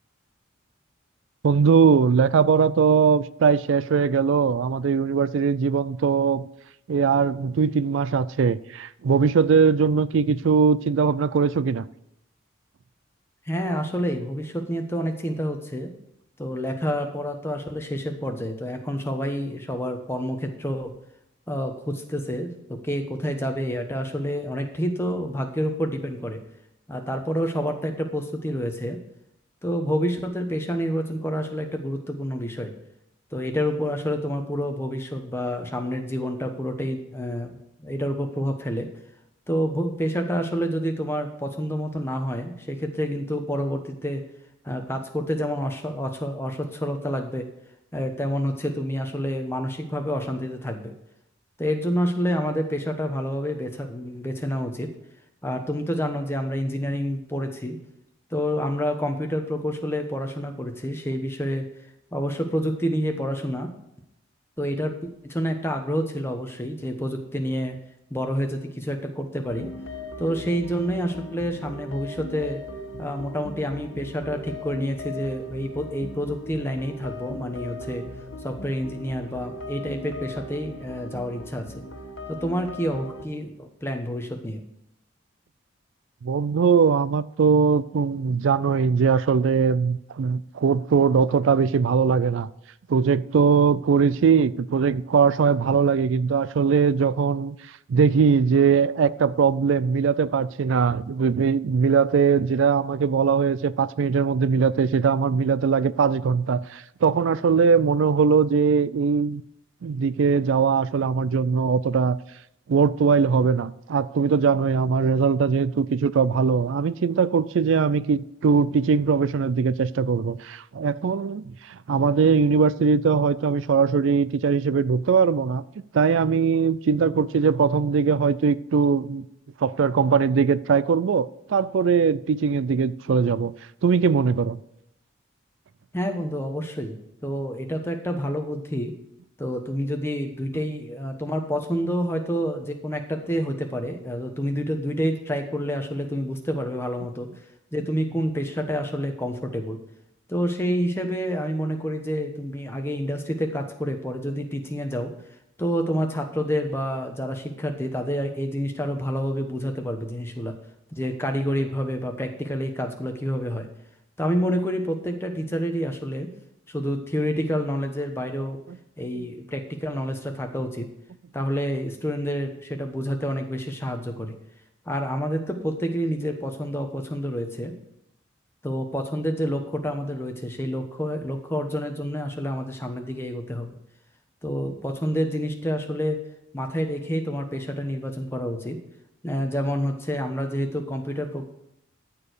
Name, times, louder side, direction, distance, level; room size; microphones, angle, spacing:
voice 1, 1.4-6.5 6.9-11.8 86.2-92.5 92.9-97.6 97.9-109.4 109.8-112.2 112.7-125.6 125.9-129.2 129.6-133.5 133.8-134.6 168.7-168.8 169.2-169.3, right 6 dB, 80° right, 0.4 m, -21 dB
voice 2, 13.5-15.9 16.4-20.9 21.5-26.4 26.9-29.0 29.6-32.7 33.3-38.9 39.5-44.2 44.6-47.5 47.9-50.9 51.6-54.9 55.4-57.8 58.3-61.7 62.1-63.7 64.6-67.8 68.1-69.7 70.2-72.6 73.0-78.1 78.4-81.8 82.3-84.6 135.9-138.9 139.4-147.3 147.7-149.8 150.3-155.1 155.6-160.5 160.9-163.7 164.2-166.3 166.7-168.6 169.0-170.9 171.3-174.3 174.9-177.7 178.6-183.8 184.4-186.2 186.5-188.8 189.2-191.4, equal, 10° left, 1.0 m, -28 dB
sound 1, 69.5-83.2, left 1 dB, 85° left, 1.3 m, -38 dB
13.5 x 4.5 x 6.6 m
head